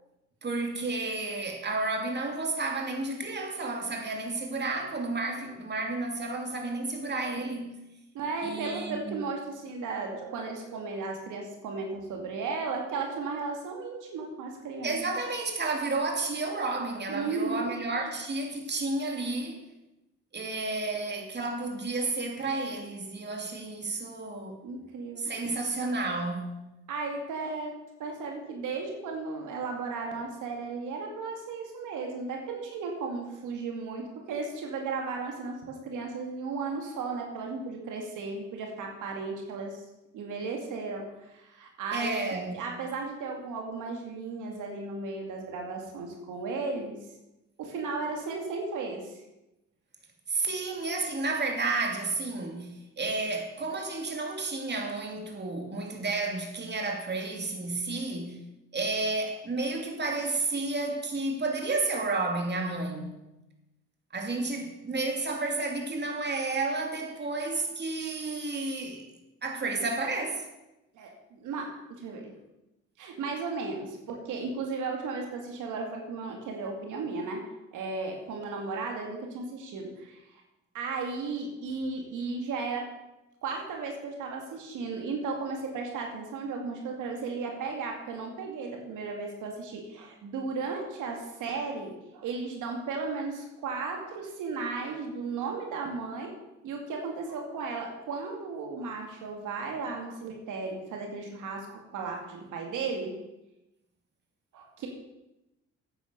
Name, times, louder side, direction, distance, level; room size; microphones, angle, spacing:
voice 1, 0.4-7.8 8.4-9.2 14.8-19.6 20.3-24.6 25.2-26.5 41.9-42.6 50.3-58.4 58.7-63.2 64.1-69.0 69.4-70.5, right 3 dB, 35° right, 2.7 m, -31 dB
voice 2, 8.1-15.0 16.5-16.7 17.1-17.7 24.6-25.6 26.9-27.7 28.0-39.8 40.1-42.2 42.5-47.0 47.6-49.2 70.9-72.3 73.0-77.4 77.7-80.4 80.7-82.9 83.4-96.4 96.6-103.1 104.5-104.9, right 4 dB, 85° right, 2.4 m, -35 dB
9.5 x 9.1 x 6.8 m
cardioid pair, 90°, 30 cm